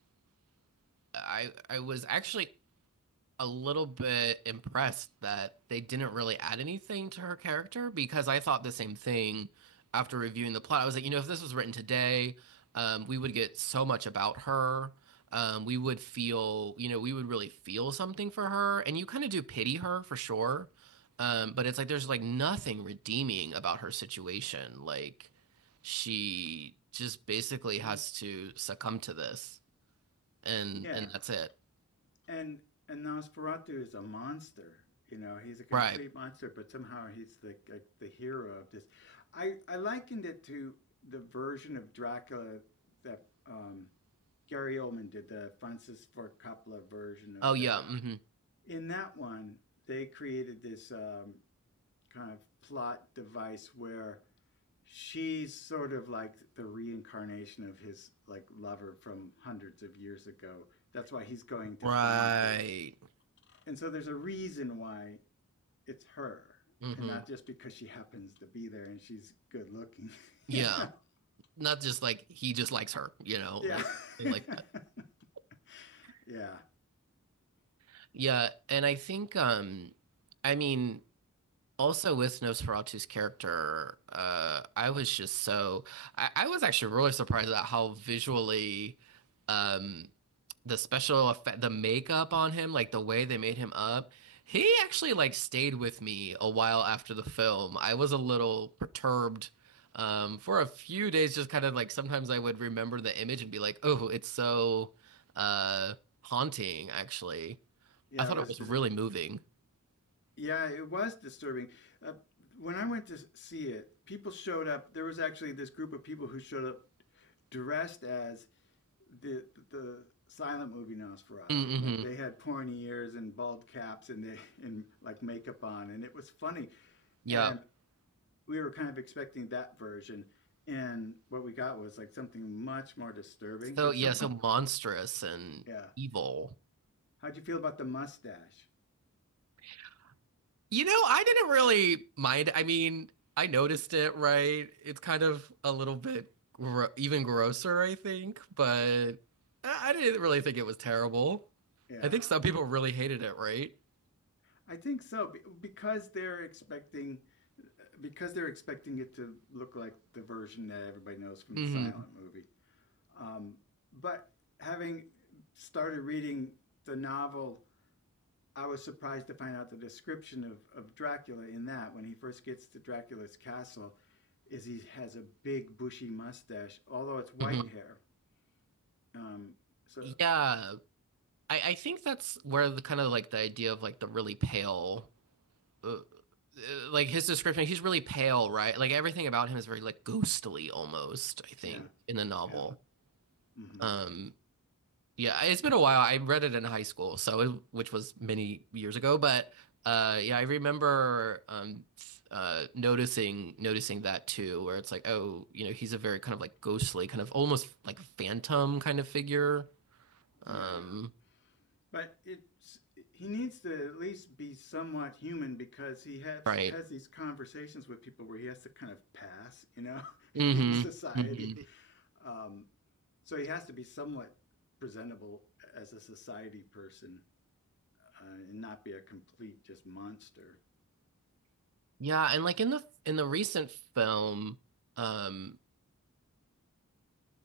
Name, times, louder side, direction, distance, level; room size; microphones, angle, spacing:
voice 1, 1.1-2.5 3.4-9.5 9.9-12.3 12.7-14.9 15.3-20.7 21.2-25.1 25.8-29.6 30.5-31.5 35.7-36.0 47.4-48.2 61.8-62.9 66.8-67.2 70.5-70.8 71.6-73.8 74.2-74.4 77.9-79.9 80.4-81.0 81.8-88.9 89.5-90.1 90.6-98.7 98.9-99.5 99.9-104.9 105.4-106.0 106.2-107.6 108.2-109.4 121.5-122.1 127.3-127.5 133.8-135.6 136.0-136.5 139.6-139.9 140.7-143.1 143.4-146.3 146.6-149.2 149.6-151.4 152.0-153.7 161.5-162.0 177.4-177.7 180.0-180.8 181.5-185.1 185.8-186.0 186.6-192.8 193.8-194.3 195.2-199.5 199.8-209.7 210.5-211.1 216.5-216.7 220.3-220.9 221.1-221.6 232.0-234.6 235.0-235.6, right 6 dB, 90° right, 0.7 m, -31 dB
voice 2, 30.7-31.1 32.3-32.6 32.9-34.8 35.1-40.7 41.0-42.6 43.0-43.2 43.5-43.9 44.5-47.8 48.6-49.6 49.9-51.4 52.1-54.2 54.9-56.3 56.6-60.6 60.9-62.5 63.7-65.2 65.9-66.6 66.9-70.9 73.6-74.6 75.7-76.6 108.1-108.8 110.4-116.8 117.2-118.4 119.1-127.0 127.3-127.6 128.5-130.2 130.7-134.3 135.7-135.9 137.2-138.6 151.9-152.2 154.7-157.2 157.6-162.4 163.1-163.6 163.9-164.2 164.6-165.0 165.3-166.6 166.9-167.6 168.5-173.9 174.5-178.0 179.1-179.5 179.9-180.1 191.6-191.9 192.5-192.6 193.6-193.9 210.4-210.8 211.9-212.8 213.1-222.6 223.3-224.3 224.8-227.2 228.1-230.6, left 3 dB, 55° left, 2.4 m, -41 dB
19.0 x 7.4 x 4.4 m
head